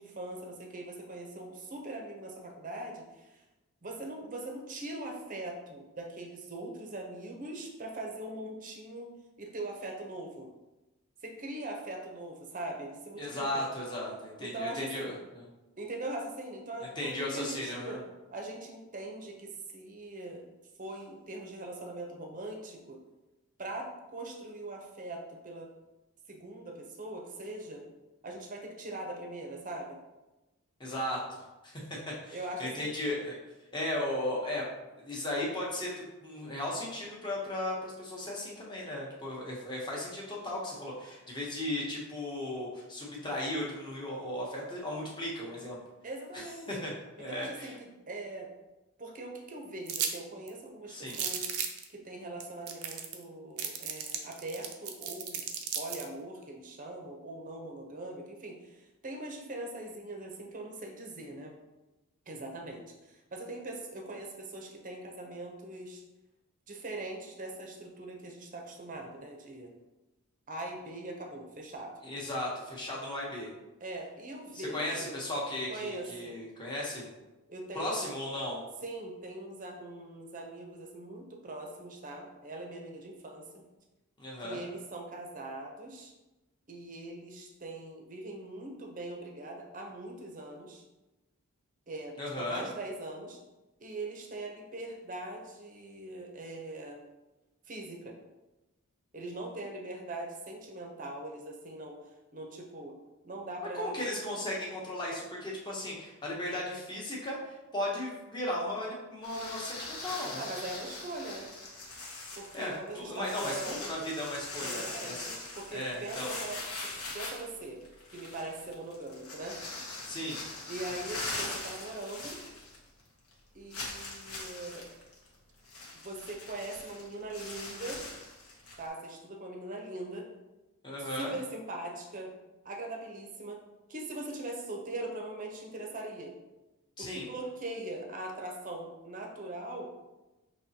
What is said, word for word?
infância, não sei o que, e você conheceu um super amigo na sua faculdade, você não, você não tira o afeto daqueles outros amigos para fazer um montinho e ter o afeto novo. Você cria afeto novo, sabe? Se multiplica. Exato, exato. Entendi, Então, eu acho entendi. assim, entendeu o raciocínio? Então, por Entendi o que que a raciocínio. gente, a gente entende que se for em termos de relacionamento romântico, para construir o afeto pela segunda pessoa, que seja, a gente vai ter que tirar da primeira, sabe? Exato. Eu acho Eu assim. entendi. É, o, é, isso aí pode ser um real sentido para pra, as pessoas ser assim também, né? Tipo, é- é- faz sentido total o que você falou. De vez de, tipo, subtrair ou diminuir o, o afeto, ó, multiplica, um exemplo. Exatamente. Então, acho É, assim que. É, porque o que, que eu vejo? Assim, eu conheço algumas sim. pessoas que têm relacionamento é, aberto ou poliamor, que eles chamam, ou não monogâmico, enfim. Tem umas diferençazinhas assim que eu não sei dizer, né? Exatamente. Mas eu, tenho, pesso- eu conheço pessoas que têm casamentos diferentes dessa estrutura que a gente está acostumado, né? De A e B e acabou, fechado. Exato, fechado no A e B. É, e eu Você conhece vejo, pessoal que, que, conheço, que conhece? eu Próximo tenho, ou não? sim, tenho uns, a- uns amigos assim muito próximos, tá? Ela é minha amiga de infância, que Aham. eles são casados e eles têm, vivem muito bem, obrigada, há muitos anos, é, tipo mais de Aham. dez anos, e eles têm a liberdade é, física. Eles não têm a liberdade sentimental, eles assim não, não tipo, não dá Mas como que pra. eles conseguem controlar isso? Porque, tipo assim, a liberdade física pode virar uma, uma um negócio Ah, sentimental, mas aí é uma escolha, né? Porque né? É, quando a gente tudo, está mas não, mas tudo na falando. vida é uma escolha, né? É, Assim. porque É, pensa, então, pensa você, que me parece ser monogâmico, né? sim. E aí você está namorando e você conhece uma menina linda, tá? Você estuda com uma menina linda, super Aham. simpática, agradabilíssima, que se você tivesse solteiro, provavelmente te interessaria. O que Sim. bloqueia a atração natural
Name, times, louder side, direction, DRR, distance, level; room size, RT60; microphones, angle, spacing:
voice 1, 0.0-3.4 3.8-9.1 9.4-10.5 11.2-13.6 14.4-15.1 15.8-18.0 18.3-20.4 20.8-23.0 23.6-25.7 26.3-27.9 28.2-30.0 32.3-32.9 46.0-46.7 47.2-48.5 49.0-51.5 51.9-55.4 55.7-61.5 62.3-66.0 66.7-69.7 70.5-71.9 73.8-75.2 75.7-76.3 77.5-78.1 78.8-83.6 84.4-86.1 86.7-90.8 91.9-93.4 93.8-97.0 97.7-98.2 99.1-102.0 102.3-103.0 103.2-103.9 110.4-111.5 112.4-114.0 114.6-115.2 115.5-117.8 118.1-119.6 120.7-122.4 123.5-124.8 126.0-128.0 128.8-130.3 131.0-132.3 132.6-133.6 133.9-136.3 137.0-139.9, right 2 dB, 35° right, 1 dB, 0.7 m, -41 dB
voice 2, 13.2-15.5 17.0-18.0 30.8-31.4 31.6-33.3 33.7-34.6 35.0-45.8 46.3-46.9 47.2-47.7 50.9-51.2 72.0-73.5 74.5-77.1 77.7-78.6 84.2-84.6 92.2-92.7 103.7-110.4 112.5-115.4 115.7-116.3 120.0-120.4 130.8-131.3 137.0-137.3, left 1 dB, 20° left, -4 dB, 1.0 m, -36 dB
sound 1, 49.9-50.2 50.5-50.6 51.1-51.8 52.4-52.5 52.7-53.2 53.6-56.1, right 8 dB, 85° right, 0.6 m, -34 dB
sound 2, 109.2-123.0 123.3-123.4 123.7-128.9, left 2 dB, 80° left, 1.0 m, -41 dB
6.0 x 3.0 x 2.8 m, 1.0 s
head